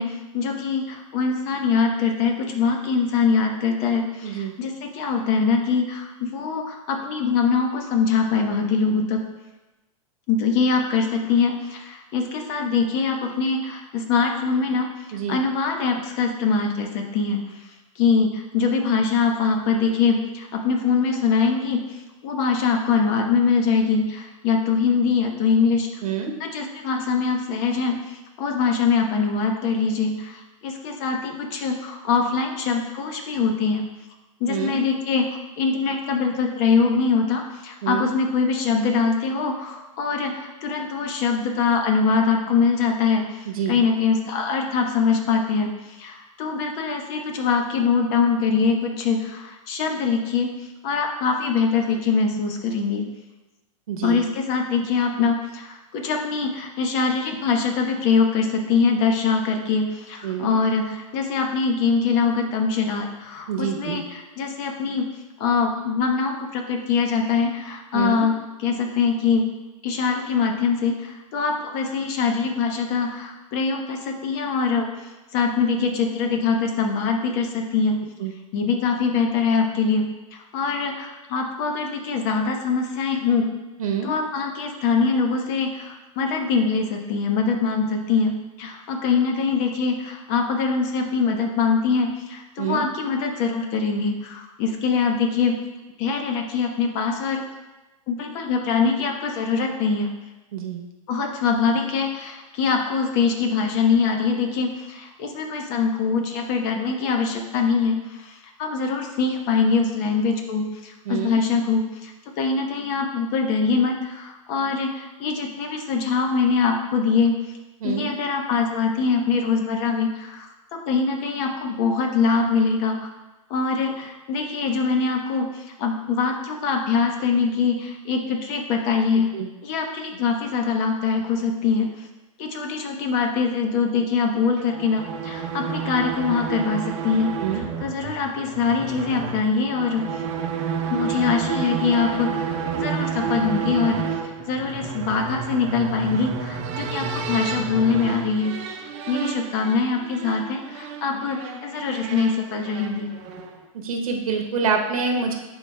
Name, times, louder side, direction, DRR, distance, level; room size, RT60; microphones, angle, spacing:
voice 1, 0.0-9.2 10.3-17.4 18.0-21.8 22.2-26.0 26.4-33.9 34.4-50.5 50.8-53.1 54.0-65.1 65.4-69.5 69.8-78.0 78.5-83.5 84.0-95.6 96.0-97.4 98.1-100.1 101.1-117.4 117.8-123.1 123.5-129.3 129.6-132.1 132.4-137.3 137.8-140.2 140.9-144.0 144.5-148.5 149.1-153.1, left 5 dB, 45° left, 3 dB, 1.1 m, -23 dB
voice 2, 4.2-4.5 15.1-15.4 26.0-26.3 34.5-34.8 37.8-38.1 43.5-43.8 53.9-54.2 60.2-60.5 63.5-64.0 67.9-68.2 78.2-78.3 83.8-84.1 92.6-92.9 100.5-100.8 111.0-111.4 117.8-118.1 129.3-129.5 137.4-137.6 153.7-155.3, right 6 dB, 80° right, 2 dB, 1.0 m, -26 dB
sound 1, 134.6-153.6, right 6 dB, 40° right, 0.7 m, -30 dB
11.5 x 4.0 x 2.3 m, 1.1 s
hypercardioid pair, 120°, 18 cm